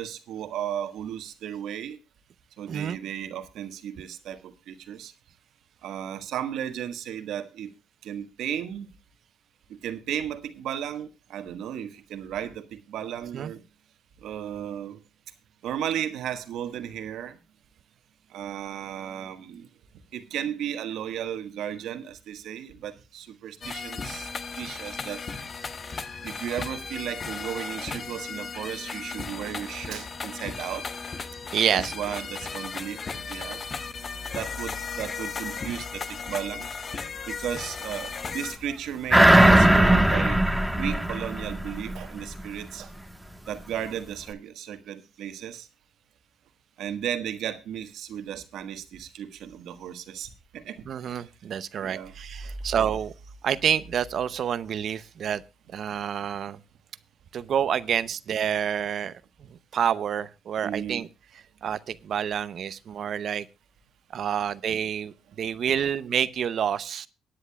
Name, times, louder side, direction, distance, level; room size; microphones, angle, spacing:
voice 1, 0.0-2.0 2.6-5.1 5.8-7.7 8.0-8.9 9.7-13.6 14.2-15.0 15.6-17.4 18.3-19.7 20.1-24.3 24.6-25.2 26.2-30.9 31.7-33.0 33.3-33.6 34.3-36.7 37.3-40.4 40.8-42.9 43.5-45.7 46.8-50.8 51.8-52.1 60.6-61.0, right 10 dB, 80° right, 1.5 m, -34 dB
voice 2, 2.7-3.0 13.3-13.5 31.5-31.9 37.6-37.7 50.8-53.1 53.4-55.4 55.7-56.6 57.3-59.1 59.7-61.1 61.6-63.5 64.1-67.1, right 8 dB, 60° right, 0.7 m, -28 dB
sound 1, 23.6-38.6, left 5 dB, 40° left, 1.0 m, -36 dB
sound 2, 39.1-42.0 42.4-42.5, right 1 dB, 5° right, 1.3 m, -18 dB
23.5 x 9.7 x 2.3 m
cardioid pair, 90°, 0 cm